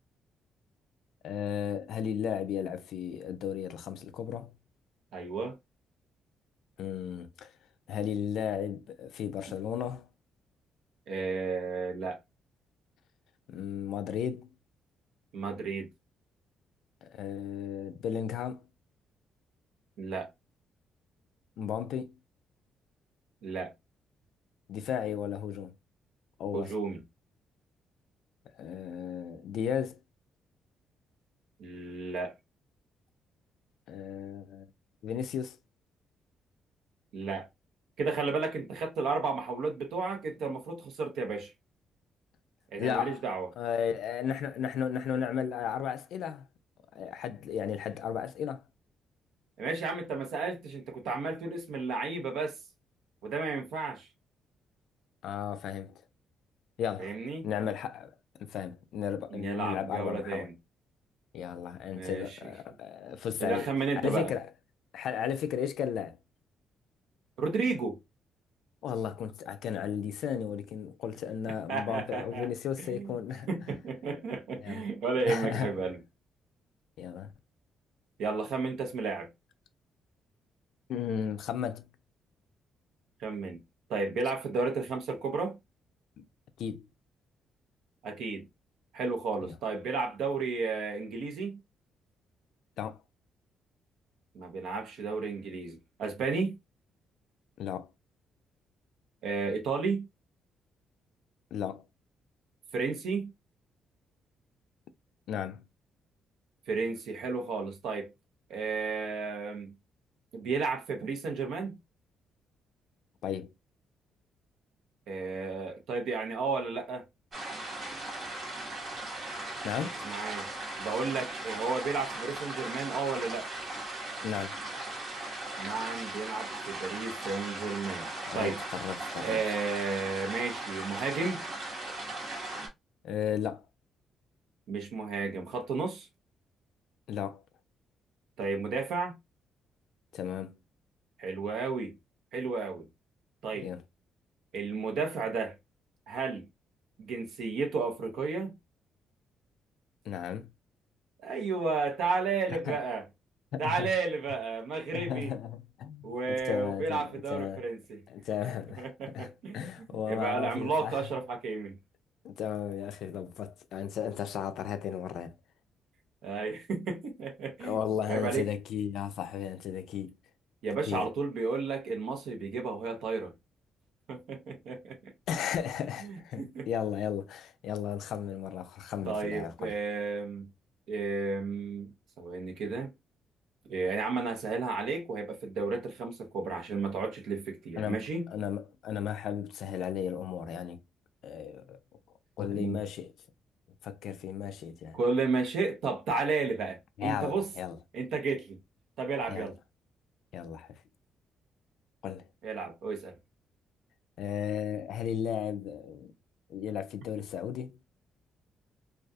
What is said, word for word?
أه هل اللاعب يلعب في الدوريات الخمس الكبرى؟ ايوه. مم. هل اللاعب في برشلونة؟ آه لا. مم، مدريد؟ مدريد. أه بيلينغهام؟ لا. مبامبي؟ لا. دفاعي ولا هجوم أو وسط؟ هجومي. أه دياز؟ لا. أه فينيسيوس؟ لا. كده خلي بالك، انت خدت الاربع محاولات بتوعك، انت المفروض خسرت يا باشا. انا ماليش لا. دعوه. أه نحن نحن نحن نعمل أربع أسئلة. حد يعني الحد أربع أسئلة. ماشي يا عم، انت ما سالتش، انت كنت عمال تقول اسم اللعيبه بس، وده ما ينفعش. آه فهمت. يلا فاهمني؟ نعمل ح... فهم نلعب نلعب نلعب أربع جوله محاولات. تاني. يلا أنت ماشي. آه، فزت لا، علي خمن انت على بقى. فكرة. ح- على فكرة إيش كان اللاعب؟ رودريجو. والله كنت كان على لساني، ولكن قلت أن مبابي أو فينيسيوس سيكون. يلا. ولا يهمك، سيبها لي. يلا. يلا خمن انت اسم لاعب. أمم، خمنت. خمن. طيب، بيلعب في الدوريات الخمسه الكبرى؟ أكيد. اكيد. حلو خالص. يلا. طيب، بيلعب دوري آه، انجليزي؟ لا. ما بيلعبش دوري انجليزي. اسباني؟ لا. آه، ايطالي؟ لا. فرنسي؟ نعم. فرنسي. حلو خالص. طيب، آه، بيلعب في باريس سان جيرمان؟ طيب. آه، طيب يعني اه ولا لا؟ نعم. معاك. بقول لك، هو بيلعب في باريس سان جيرمان اه ولا لا؟ نعم. نعم، بيلعب في باريس سان جيرمان. طيب. قربت قربت قربت. آه ماشي. مهاجم؟ أه لا. مش مهاجم. خط نص؟ لا. طيب، مدافع؟ تمام. حلو قوي. حلو قوي. طيب، يلا. المدافع ده، هل جنسيته أفريقية؟ نعم. أيوة، تعالى لي بقى. تعالى لي بقى، مغربي و- تمام وبيلعب في تمام الدوري تمام الفرنسي. تمام. يبقى وما في العملاق صح. أشرف حكيمي. تمام يا أخي، ضبطت. أنت أنت شاطر هذه المرة. أي. والله عيب أنت عليك. ذكي يا صاحبي، أنت ذكي. يا باشا، على كثير. طول بيقول لك المصري بيجيبها وهي طايرة. يلا يلا. يلا نخمن مرة أخرى، خمن في اللاعب طيب. قل. آم، آم، ثواني كده. يا عم، انا هسهلها عليك، وهيبقى في الدوريات الخمسه الكبرى عشان ما تقعدش تلف كتير. أنا ماشي. أنا أنا ما حابب تسهل علي الأمور يعني. آه، قل لي ما شئت. فكر في ما شئت يعني. كل ما شئت. طب تعالى لي بقى، انت يلا بص. يلا. انت جيت لي. طب العب يلا. يلا. يلا حبيبي. قل لي. العب واسال. آه، هل اللاعب يلعب في الدوري السعودي؟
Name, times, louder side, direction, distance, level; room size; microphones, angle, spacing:
voice 1, 1.2-4.5 6.8-7.5 7.9-10.1 13.5-14.5 17.0-18.6 21.6-22.1 24.7-25.7 26.4-26.7 28.6-30.0 33.9-34.7 35.0-35.6 42.8-43.2 43.6-46.5 46.9-48.6 55.2-56.0 56.8-57.2 57.4-58.1 58.4-60.5 61.3-63.7 64.0-64.5 64.9-66.2 68.8-73.5 74.6-74.8 75.3-75.7 77.0-77.3 80.9-81.9 86.2-86.3 86.6-86.9 89.4-89.5 92.8-93.0 97.6-97.9 101.5-101.8 105.3-105.6 113.2-113.5 119.6-120.0 124.2-124.6 128.2-129.4 133.0-133.6 137.1-137.4 140.1-140.6 143.5-143.8 150.1-150.5 152.5-152.8 153.5-153.9 154.9-157.6 158.1-161.0 162.2-165.4 167.6-170.2 170.9-171.1 175.3-179.7 187.8-188.0 188.3-190.8 191.2-191.8 192.4-193.1 193.8-195.0 197.0-197.8 199.3-199.5 200.3-200.7 202.0-202.3 204.2-206.1 206.5-207.7, left 8 dB, 75° left, 0.3 m, -35 dB
voice 2, 5.1-5.5 11.1-12.2 15.3-15.9 20.0-20.3 23.4-23.7 26.5-27.0 31.6-32.3 37.1-37.5 38.0-41.5 42.7-43.5 49.6-52.6 53.2-54.1 57.0-57.5 59.3-60.5 61.9-62.3 63.4-64.3 67.4-68.0 71.7-72.5 72.8-73.1 73.5-76.0 78.2-79.3 83.2-83.6 83.9-85.6 88.0-88.5 88.9-91.6 94.3-96.6 99.2-100.1 102.7-103.3 106.7-108.1 108.5-109.7 110.3-111.8 115.1-117.1 120.0-120.5 120.8-123.5 125.6-128.1 128.3-128.6 129.2-131.4 134.7-136.1 138.4-139.1 141.2-141.9 142.3-142.9 143.4-143.7 144.5-145.5 146.1-146.4 147.1-148.5 151.2-153.0 153.6-155.3 156.0-158.0 158.8-159.6 160.1-161.8 166.2-168.5 170.6-173.3 174.1-175.1 176.1-176.7 179.1-180.5 180.9-181.9 182.2-182.9 183.7-188.3 192.5-192.8 194.9-197.5 197.9-198.6 199.0-199.6 202.4-203.2, right 4 dB, 75° right, 0.7 m, -33 dB
sound 1, 117.3-132.7, right 2 dB, 40° right, 1.1 m, -38 dB
2.3 x 2.3 x 2.5 m
cardioid pair, 155°, 0 cm